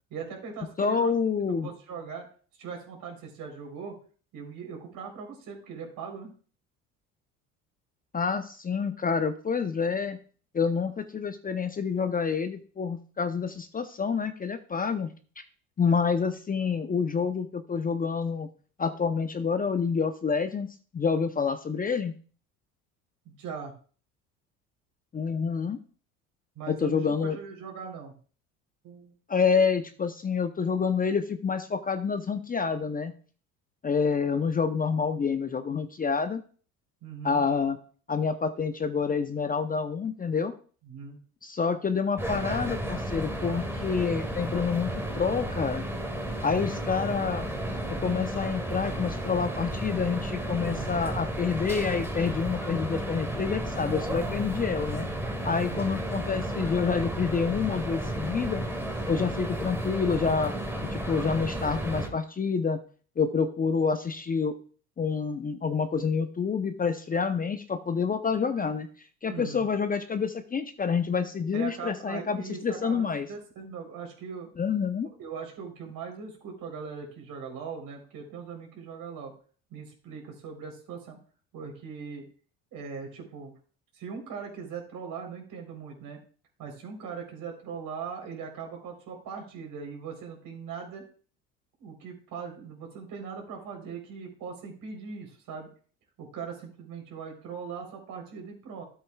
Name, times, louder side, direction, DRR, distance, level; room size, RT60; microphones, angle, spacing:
voice 1, 0.1-1.1 1.6-2.2 2.6-4.0 4.3-6.3 23.3-23.7 26.6-28.1 28.8-29.2 37.0-37.4 40.8-41.2 50.6-51.0 55.7-56.0 69.3-69.7 71.5-74.5 75.2-79.3 79.7-81.2 81.5-82.2 82.7-83.5 83.9-86.2 86.6-91.1 91.8-95.7 96.2-98.8, right 6 dB, 55° right, 2 dB, 3.7 m, -40 dB
voice 2, 0.8-1.7 8.1-10.2 10.5-15.1 15.8-18.5 18.8-20.7 20.9-22.1 25.1-25.8 26.7-27.4 29.3-33.1 33.8-36.4 37.2-37.8 38.1-40.5 41.4-45.9 46.4-47.5 48.0-55.1 55.4-58.6 59.1-60.5 60.9-62.8 63.2-64.6 65.0-68.9 69.2-73.3 74.6-75.1, left 5 dB, 20° left, 9 dB, 0.7 m, -28 dB
sound 1, 42.2-62.1, right 1 dB, 5° right, 2.0 m, -33 dB
13.0 x 8.0 x 2.3 m, 0.42 s
hypercardioid pair, 65°, 40 cm